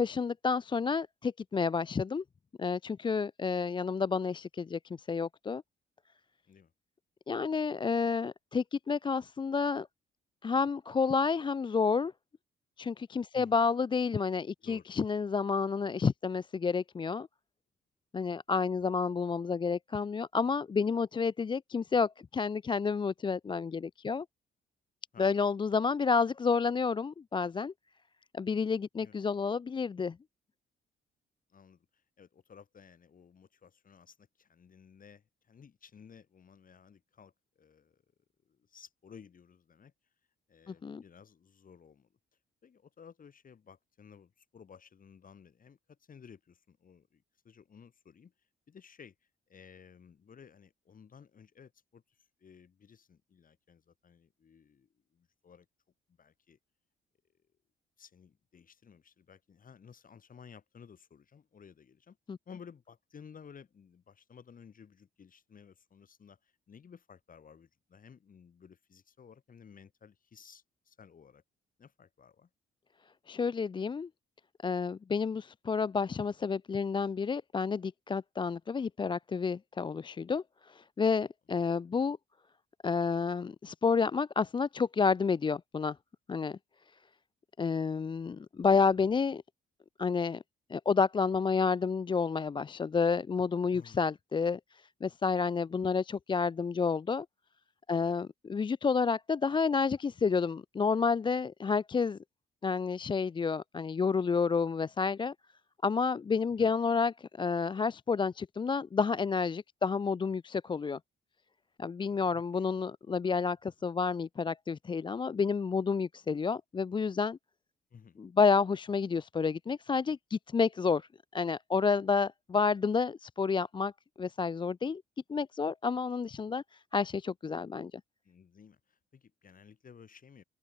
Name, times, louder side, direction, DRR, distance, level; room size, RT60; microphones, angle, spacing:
voice 1, 0.0-2.2 2.6-5.6 7.3-9.9 10.4-12.1 12.8-17.3 18.1-24.3 25.2-27.7 28.3-30.2 40.7-41.0 62.3-62.4 73.3-74.1 74.6-82.2 82.8-86.0 86.3-86.6 87.6-89.4 90.0-90.4 90.7-97.3 97.9-102.2 102.6-105.3 105.8-111.0 111.8-117.4 118.2-123.9 124.2-125.0 125.3-128.0, left 5 dB, 25° left, 0.4 m, -30 dB
voice 2, 31.5-38.0 38.4-39.9 40.5-42.2 42.6-48.3 48.7-49.2 49.5-55.7 56.1-56.6 58.0-62.2 62.5-71.4 71.8-72.5 93.7-94.0 98.0-98.1 106.6-106.8 112.0-112.7 117.9-118.2 128.2-130.4, left 7 dB, 45° left, 2.5 m, -56 dB
open air
cardioid pair, 90°, 20 cm